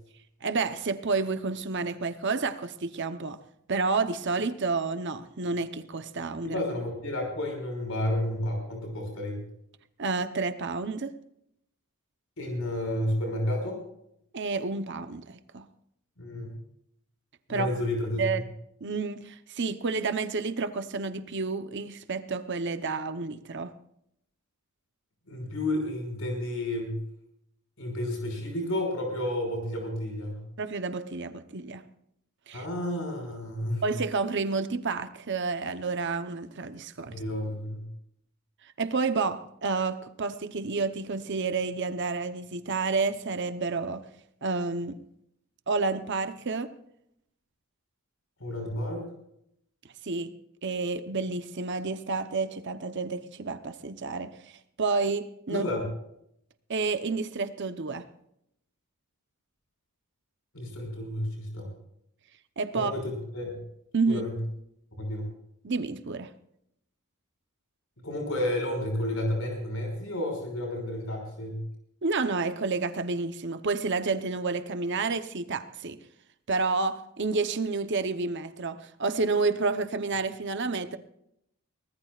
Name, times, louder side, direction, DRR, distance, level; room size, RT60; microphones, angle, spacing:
voice 1, 0.4-3.4 3.7-6.6 10.0-11.2 14.3-15.6 17.5-17.7 18.1-18.5 18.8-23.7 30.6-31.9 32.5-32.6 33.8-37.1 38.8-44.0 44.4-45.0 45.7-46.7 50.0-50.3 50.6-55.6 56.7-58.1 62.6-62.9 63.9-64.2 65.6-66.3 72.0-76.0 76.5-81.0, right 4 dB, 55° right, 10 dB, 0.9 m, -30 dB
voice 2, 6.4-9.4 12.4-13.8 16.2-16.5 17.5-18.4 25.3-27.0 27.8-30.4 32.5-33.9 37.1-37.9 48.4-49.0 55.5-55.9 60.5-61.7 62.7-63.6 64.1-64.4 65.0-65.3 68.0-71.6, left 1 dB, 70° left, 2 dB, 5.9 m, -31 dB
23.0 x 19.5 x 2.4 m, 0.75 s
head